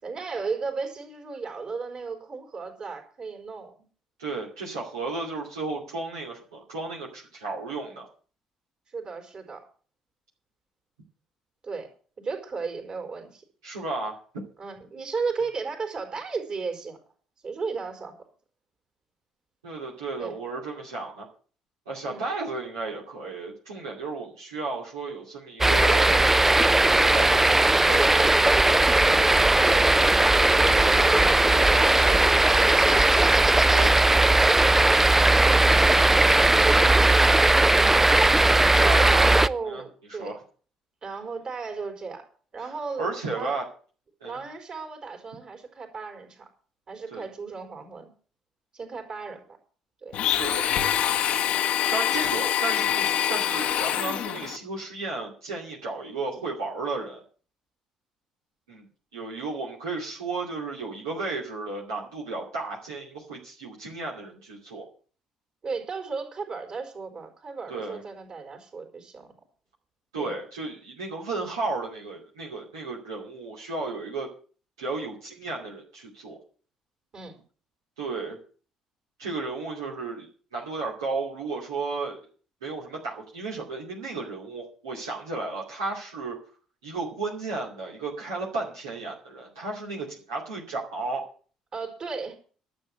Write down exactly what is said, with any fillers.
咱家有一个被新蜘蛛咬到的那个空盒子，可以弄。对，这小盒子就是最后装那个什么，装那个纸条用的。是的，是的。对，我觉得可以，没有问题。是吧？嗯，你甚至可以给他个小袋子也行，谁说一定要小盒子？对的，对的，我是这么想的。啊，小袋子应该也可以，重点就是我们需要说有这么一个。嗯，你说。然后大概就是这样，然后。而且吧。狼人杀我打算还是开八人场，还是开诸神黄昏，先开八人吧。对。但是这个，但是但是咱们刚说那个西河试验，建议找一个会玩的人。嗯，有一个我们可以说就是有一个位置的难度比较大，建议一个会有经验的人去做。对，到时候开本再说吧，开本的时候再跟大家说就行了。对，就那个问号的那个那个那个人物，需要有一个比较有经验的人去做。嗯，对，这个人物就是难度有点高。如果说没有什么打过，因为什么？因为那个人物，我想起来了，他是一个关键的一个开了半天眼的人，他是那个警察队长。呃，对。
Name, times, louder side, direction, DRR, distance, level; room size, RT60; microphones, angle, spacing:
voice 1, 0.0-3.7 8.9-9.6 11.6-11.9 12.2-13.4 14.6-17.0 17.4-18.1 20.2-20.3 22.0-22.2 29.0-29.4 36.6-36.9 38.7-40.3 41.0-42.3 42.5-43.6 44.2-46.5 46.9-48.1 48.7-49.6 50.0-50.2 65.6-69.3 70.2-70.3 77.1-77.4 91.7-92.4, right 4 dB, 45° right, 3 dB, 4.3 m, -35 dB
voice 2, 4.2-8.1 13.6-14.4 19.6-21.3 21.9-27.4 27.7-28.4 29.6-34.3 36.5-36.9 38.8-39.3 39.6-39.8 40.1-40.4 43.0-43.6 44.2-44.4 47.1-47.2 50.2-50.7 51.9-57.2 58.7-58.9 59.1-64.9 67.7-68.0 70.1-74.3 74.8-76.4 78.0-78.4 79.2-82.2 82.6-86.4 86.8-91.3, right 3 dB, 80° right, -4 dB, 2.6 m, -34 dB
sound 1, 25.6-39.5, right 2 dB, 15° right, 0.5 m, -18 dB
Domestic sounds home sounds, 50.1-54.6, left 10 dB, 60° left, 0.9 m, -25 dB
12.0 x 7.5 x 7.8 m, 0.41 s
figure-of-eight pair, 50°, 2 cm